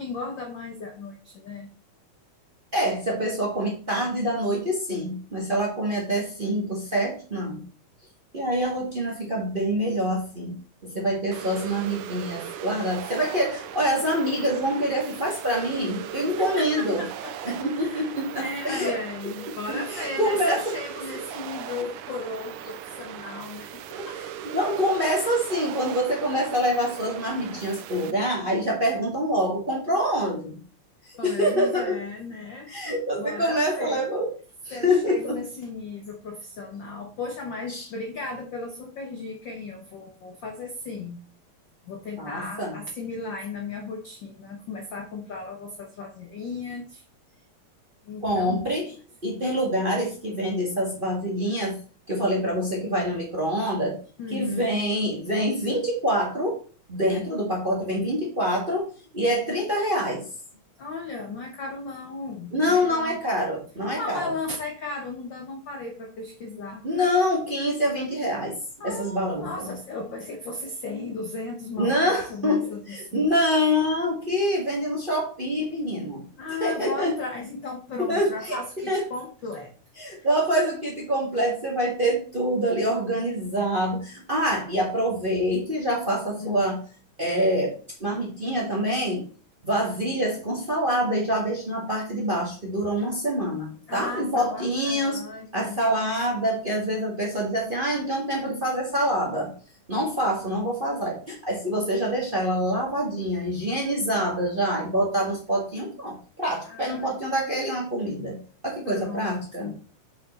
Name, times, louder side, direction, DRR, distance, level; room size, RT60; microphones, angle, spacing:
voice 1, 0.0-1.7 16.4-18.1 18.4-24.2 31.2-32.7 33.2-34.0 34.7-41.2 41.8-47.0 48.0-48.6 54.2-54.8 60.8-63.2 63.9-66.8 68.8-73.3 76.4-79.7 80.1-80.3 86.4-86.6 93.9-96.0 106.6-107.2 108.8-109.7, left 3 dB, 60° left, 3 dB, 1.2 m, -36 dB
voice 2, 2.7-7.6 8.3-10.5 10.8-17.0 17.4-19.0 19.4-20.6 23.9-24.1 24.5-30.6 31.2-32.0 32.7-34.3 34.6-35.4 37.7-37.8 42.2-42.7 48.2-48.9 49.2-51.8 52.1-54.0 54.3-56.6 56.9-58.9 59.1-60.3 62.5-64.2 66.8-68.6 68.8-69.7 71.8-76.2 76.6-77.2 78.0-78.6 78.9-79.0 80.0-86.8 87.2-87.7 88.0-89.2 89.6-95.2 95.5-99.5 99.9-108.4 108.6-109.7, equal, 20° right, -1 dB, 1.5 m, -26 dB
sound 1, 11.3-28.1, right 10 dB, 85° right, 2.2 m, -38 dB
7.4 x 5.8 x 4.3 m, 0.40 s
omnidirectional pair, 3.4 m